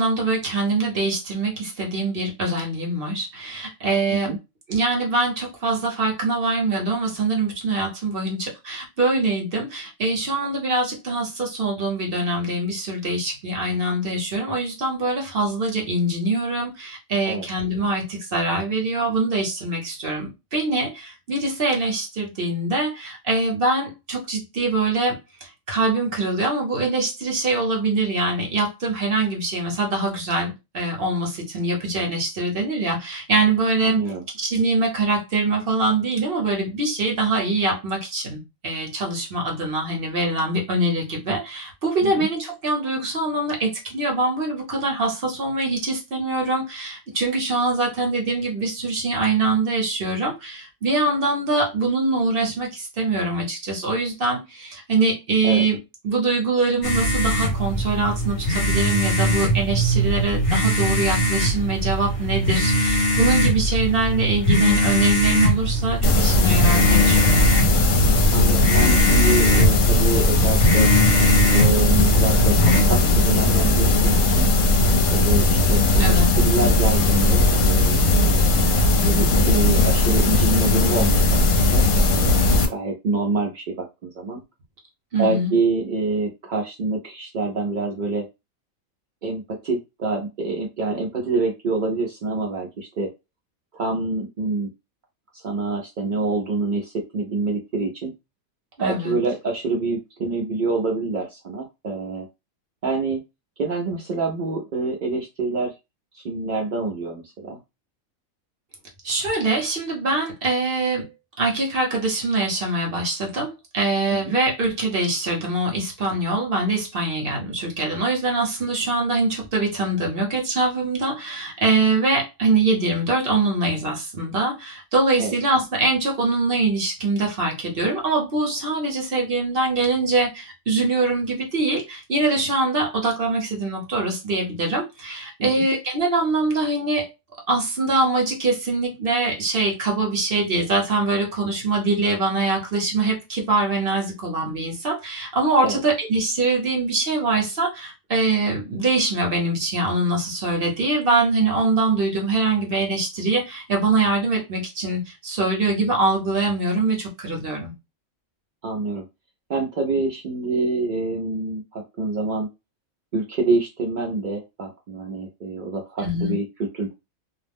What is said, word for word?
anlamda, böyle, kendimde değiştirmek istediğim bir özelliğim var. Hı Eee, hı. yani, ben çok fazla farkına varmıyordum ama sanırım bütün hayatım boyunca böyleydim. Eee, şu anda birazcık da hassas olduğum bir dönemdeyim. Bir sürü değişikliği aynı anda yaşıyorum. O yüzden, böyle, fazlaca inciniyorum. Eee, Evet. kendime artık zarar veriyor. Bunu değiştirmek istiyorum. Beni birisi eleştirdiğinde, eee, ben çok ciddi, böyle, kalbim kırılıyor ama bu eleştiri şey olabilir, yani, yaptığım herhangi bir şey mesela daha güzel, eee, olması için yapıcı eleştiri denir ya, yani, böyle, Anlıyorum. kişiliğime, karakterime falan değil ama, böyle, bir şeyi daha iyi yapmak için, eee, çalışma adına, hani, verilen bir öneri gibi. Bu bir Hı de hı. beni çok, yani, duygusal anlamda etkiliyor. Ben, böyle, bu kadar hassas olmayı hiç istemiyorum. Çünkü şu an zaten dediğim gibi bir sürü şeyi aynı anda yaşıyorum. Bir yandan da bununla uğraşmak istemiyorum açıkçası. O yüzden, hani, Evet. iii, bu duygularımı nasıl daha kontrol altında tutabilirim ya da bu eleştirilere daha doğru yaklaşım ve cevap nedir? Bunun gibi şeylerle ilgili, hani, önerilerin olursa çok işime yarar diye düşünüyorum. Anlıyorum. Yani, şimdi, eee, tabii özellikle, emm, biraz da karmaşık bir dönemden geçtiğin için tabii, işte, Evet. eleştiriler geldiğinde, emm, böyle, eee, aşırı incinme durumu olması aslında gayet normal bir şey baktığın zaman. Hı hı. Belki, eee, karşındaki kişilerden biraz, böyle, empati daha, eee, yani, empati de bekliyor olabilirsin ama belki, işte, tam, ımm, sana, işte, ne olduğunu, ne hissettiğini bilmedikleri için belki, böyle, Evet. aşırı bir yüklenebiliyor olabilirler sana. Eee, yani, genelde mesela bu, eee, eleştiriler kimlerden oluyor mesela? Şöyle, şimdi ben, eee, erkek arkadaşımla yaşamaya başladım, Hı eee, hı. ve ülke değiştirdim. O İspanyol, ben de İspanya'ya geldim Türkiye'den. O yüzden aslında şu anda, hani, çok da bir tanıdığım yok etrafımda, eee, ve, hani, yedi yirmi dört onunlayız aslında. Evet. Dolayısıyla aslında en çok onunla ilişkimde fark ediyorum ama bu sadece sevgilimden gelince üzülüyorum gibi değil. Yine de şu anda odaklanmak istediğim nokta orası diyebilirim. Hı hı. Eee, genel anlamda, hani, aslında amacı kesinlikle şey, kaba bir şey değil. Zaten böyle konuşma dili, bana yaklaşımı hep kibar ve nazik olan bir insan ama Evet. ortada eleştirildiğim bir şey varsa, eee, değişmiyor benim için ya onun nasıl söylediği. Ben, hani, ondan duyduğum herhangi bir eleştiriyi, ya, bana yardım etmek için söylüyor gibi algılayamıyorum ve çok kırılıyorum. Anlıyorum. Yani, tabii şimdi, emm, baktığın zaman ülke değiştirmen de baktığında, hani, eee, o da Hı farklı hı. bir kültür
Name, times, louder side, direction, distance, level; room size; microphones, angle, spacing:
voice 1, 0.0-4.3 4.7-34.0 34.3-55.8 56.0-67.6 76.0-76.3 85.1-85.5 98.8-99.1 109.0-111.1 111.4-137.1 137.5-157.7 166.0-166.3, right 2 dB, 50° right, 0.9 m, -23 dB
voice 2, 33.8-34.2 42.0-42.3 55.4-55.7 68.3-70.9 71.5-74.5 75.1-78.4 79.0-84.4 85.2-88.3 89.2-93.1 93.7-94.7 95.3-98.1 98.8-102.3 102.8-103.2 103.6-105.7 106.1-107.6 114.1-114.3 125.2-125.3 135.4-135.6 145.6-145.8 158.6-159.1 159.5-162.5 163.1-166.9, right 3 dB, 80° right, 0.4 m, -26 dB
sound 1, 56.8-72.8, equal, 45° left, 1.0 m, -21 dB
sound 2, 66.0-82.7, left 2 dB, 75° left, 1.0 m, -18 dB
2.5 x 2.0 x 3.3 m
omnidirectional pair, 1.4 m